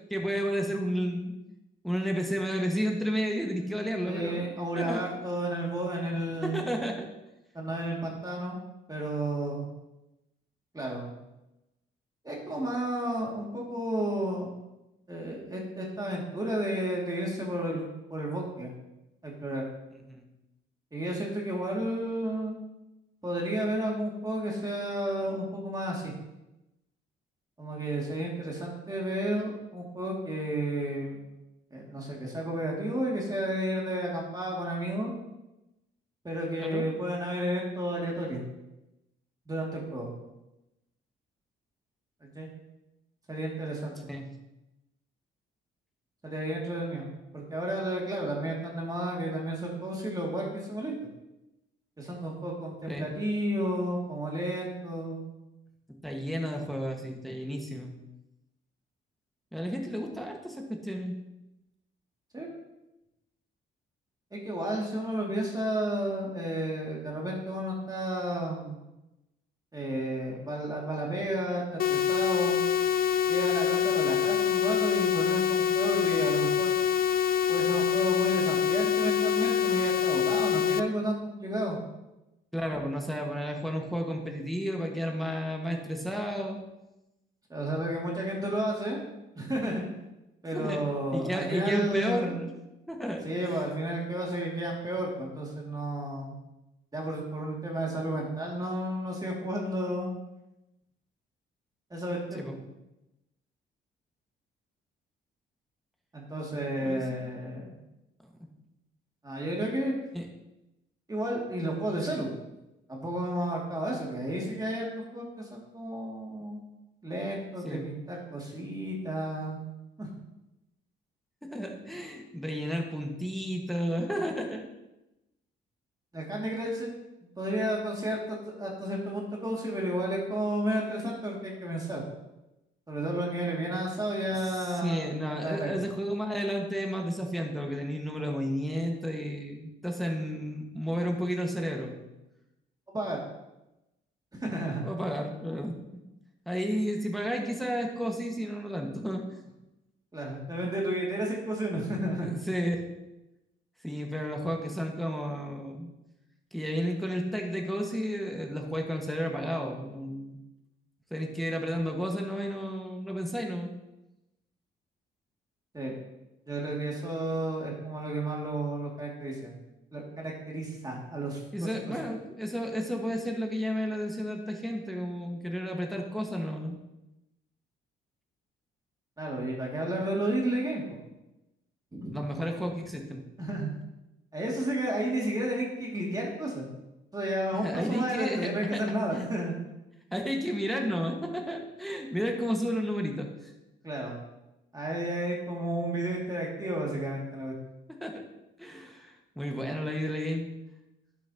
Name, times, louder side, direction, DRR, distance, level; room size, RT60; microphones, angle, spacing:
voice 1, 0.1-1.3 1.8-5.0 6.4-7.1 19.9-20.2 36.6-36.8 44.1-44.3 52.9-53.1 56.0-57.9 59.5-61.2 82.5-86.6 90.5-90.8 91.1-92.5 92.9-93.6 102.3-102.6 106.8-107.3 108.4-108.5 110.1-110.3 117.6-117.9 121.4-124.7 134.3-141.9 144.8-146.0 146.5-149.4 152.2-152.9 153.8-155.9 156.5-160.4 161.1-163.7 171.5-176.8 182.1-183.2 187.5-188.8 190.1-193.5 198.0-198.2 198.6-200.5, equal, ahead, 1 dB, 1.6 m, -32 dB
voice 2, 4.1-6.6 7.5-8.6 8.9-9.7 10.7-11.1 12.2-14.5 15.1-18.7 19.2-19.6 20.9-22.6 23.2-26.1 27.6-31.2 31.7-35.1 36.2-38.4 39.5-40.1 42.3-42.5 43.3-44.1 46.2-47.1 47.3-50.9 52.0-55.2 62.3-62.5 64.3-68.8 69.7-72.6 73.3-76.7 77.5-81.8 87.5-89.0 89.4-89.8 90.4-92.5 93.2-96.4 96.9-100.1 101.9-102.4 106.1-107.8 109.2-109.9 111.1-112.3 112.9-114.9 115.1-116.6 117.0-119.6 120.0-120.1 126.1-126.9 127.4-132.0 132.9-135.7 142.9-143.2 144.3-144.8 150.1-152.3 165.7-165.9 166.5-169.6 169.9-171.9 179.2-181.0 181.9-182.2 183.4-183.7 184.3-186.7 187.1-189.5 193.8-194.2 194.7-197.5, right 1 dB, 20° right, -2 dB, 2.4 m, -32 dB
sound 1, 71.8-80.8, left 9 dB, 50° left, 0.5 m, -26 dB
11.5 x 7.2 x 2.9 m, 0.95 s
cardioid pair, 90°, 20 cm